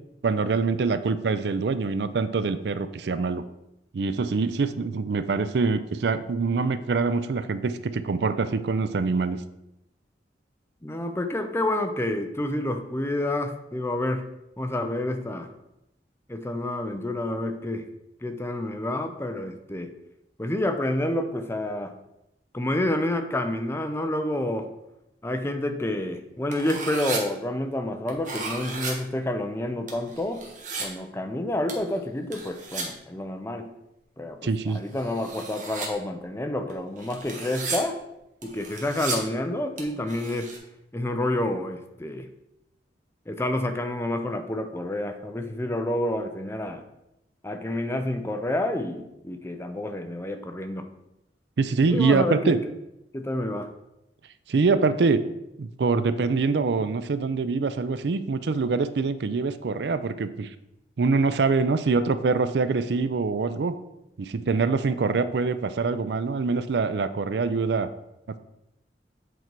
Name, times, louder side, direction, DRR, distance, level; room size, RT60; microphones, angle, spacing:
voice 1, 0.2-3.4 3.9-9.4 34.4-34.8 51.6-52.6 54.5-55.2 55.6-60.5 61.0-63.8 64.2-67.9, right 4 dB, 70° right, 12 dB, 0.4 m, -24 dB
voice 2, 10.8-14.3 14.6-15.5 16.3-17.9 18.2-19.9 20.4-21.9 22.5-24.7 25.2-30.5 30.8-33.7 34.2-38.0 38.4-40.5 40.9-42.3 43.3-46.8 47.4-50.9 51.8-52.6 53.1-53.7, left 1 dB, 15° left, 7 dB, 0.6 m, -29 dB
sound 1, 26.5-27.2 28.1-28.9 29.9-30.9 31.7-32.0 32.3-32.8 34.8-35.9 36.7-37.8 38.4-39.2 39.8-39.9 40.1-40.6, right 4 dB, 45° right, 1.4 m, -34 dB
8.1 x 4.5 x 4.5 m, 0.87 s
head